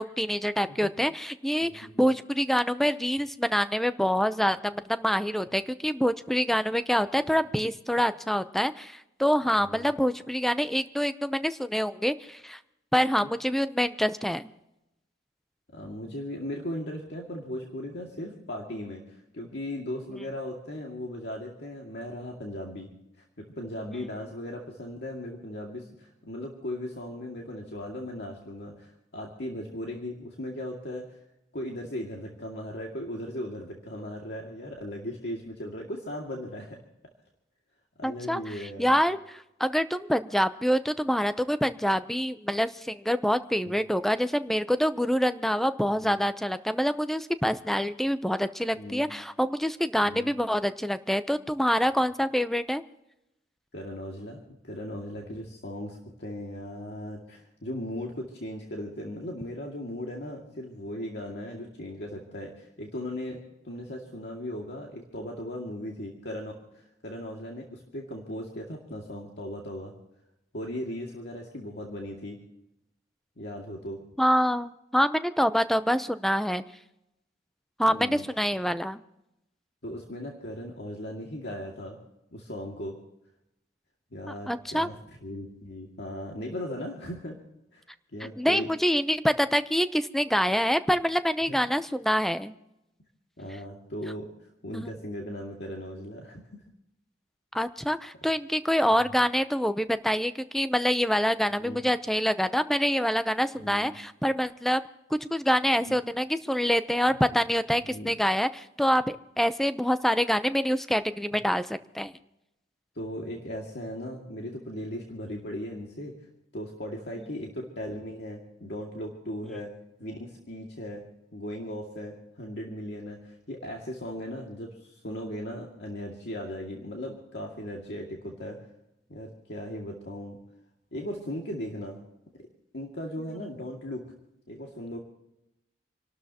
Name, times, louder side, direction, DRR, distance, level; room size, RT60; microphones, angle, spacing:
voice 1, 0.0-12.6 12.9-14.4 38.0-38.4 38.8-52.8 74.2-76.6 77.8-79.0 84.5-84.9 88.4-92.5 94.7-94.9 97.5-104.8 105.1-112.1, equal, ahead, 11 dB, 0.6 m, -26 dB
voice 2, 1.6-2.1 9.4-9.9 15.7-22.9 23.4-31.1 31.5-36.8 38.0-39.0 43.6-43.8 45.9-46.2 48.7-49.1 50.0-50.3 53.7-54.4 54.6-69.9 70.5-72.4 73.4-74.0 77.8-78.2 79.8-82.0 82.3-83.0 84.1-87.4 87.7-87.8 88.1-88.7 91.5-91.6 93.4-96.6 101.6-101.8 103.5-103.9 105.8-106.0 107.1-107.4 107.8-108.1 113.0-116.1 116.5-119.7 120.0-121.0 121.3-128.6 129.1-130.4 130.9-132.0 132.7-134.1 134.5-135.0, left 1 dB, 65° left, -1 dB, 2.2 m, -37 dB
29.0 x 12.5 x 2.9 m, 0.86 s
head